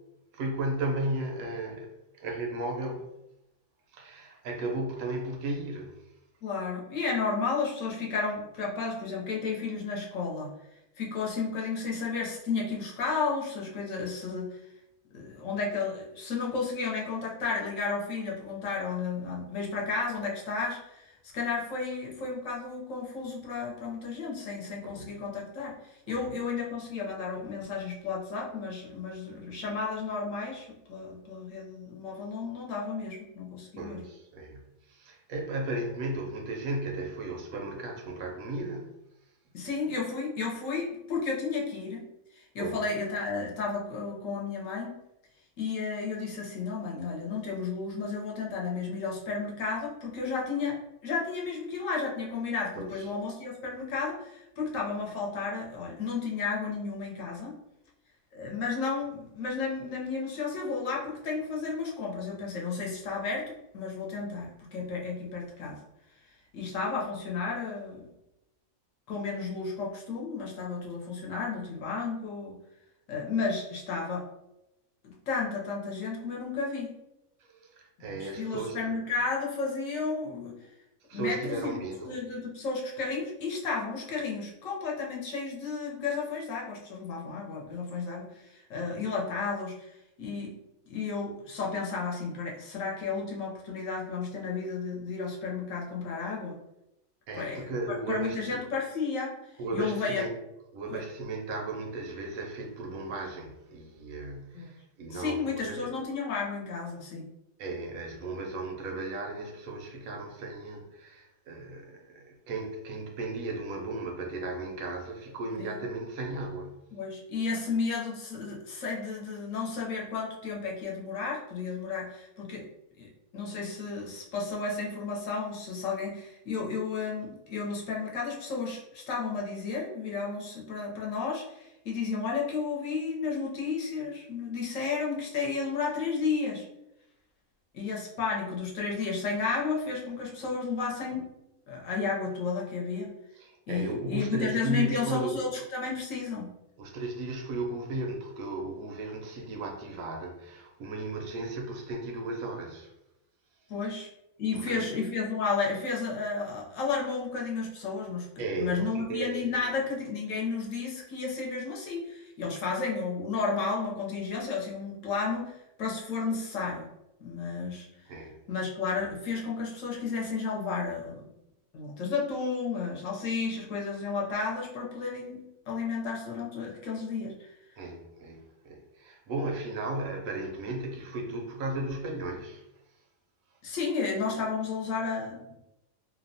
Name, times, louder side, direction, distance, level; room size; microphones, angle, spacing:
voice 1, 0.3-1.9 2.2-3.1 3.9-6.1 24.8-25.2 26.1-26.2 33.8-38.9 42.6-42.8 52.7-53.1 77.4-79.0 81.1-82.1 97.3-98.6 99.6-100.3 100.7-105.9 107.6-116.8 143.4-145.4 146.8-152.9 154.5-154.9 158.4-159.6 168.1-168.4 177.8-182.7, right 2 dB, 90° right, 1.0 m, -35 dB
voice 2, 6.4-10.5 11.0-14.6 15.1-34.0 39.5-42.1 42.3-45.0 45.6-57.6 58.3-65.8 66.5-68.1 69.1-72.6 73.1-74.3 75.0-76.9 78.0-80.6 81.1-81.7 82.0-89.9 90.2-90.5 90.9-96.6 97.3-99.3 99.7-100.2 100.9-101.0 104.5-104.7 105.1-107.3 115.6-115.8 116.9-122.7 123.0-136.7 137.7-141.3 141.7-143.1 143.7-146.5 153.7-154.1 154.4-158.3 158.6-166.9 167.2-167.9 168.5-171.3 171.7-177.5 183.6-185.5, left 4 dB, 70° left, 1.0 m, -33 dB
2.8 x 2.0 x 2.6 m
omnidirectional pair, 1.4 m